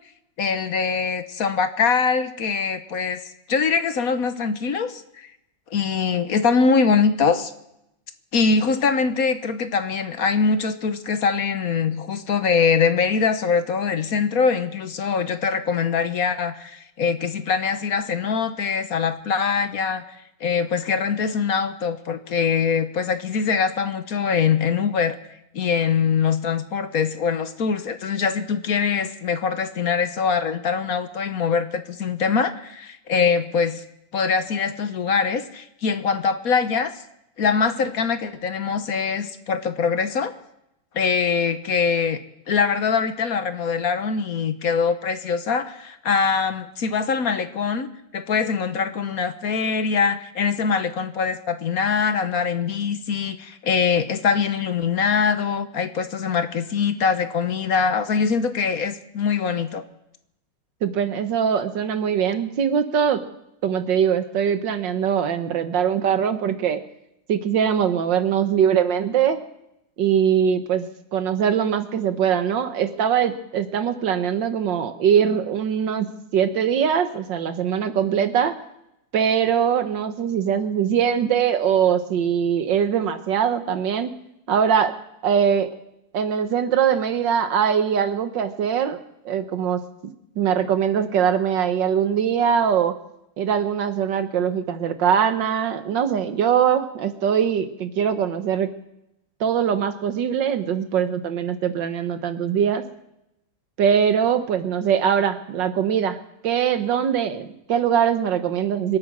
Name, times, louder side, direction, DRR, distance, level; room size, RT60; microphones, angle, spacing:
voice 1, 0.4-3.2 3.5-5.3 5.7-7.5 8.3-20.0 20.4-25.2 25.5-33.8 34.1-36.9 37.4-40.3 40.9-42.2 42.5-59.8, left 5 dB, 60° left, 10 dB, 1.3 m, -23 dB
voice 2, 60.8-63.2 63.6-66.8 67.3-69.4 70.0-76.1 76.3-78.6 79.1-84.1 84.5-84.9 85.2-85.7 86.1-89.0 89.3-89.8 90.4-92.9 93.4-98.7 99.4-102.8 103.8-106.2 106.4-109.0, right 8 dB, 85° right, 9 dB, 1.8 m, -22 dB
25.5 x 8.8 x 6.2 m, 0.84 s
omnidirectional pair, 1.9 m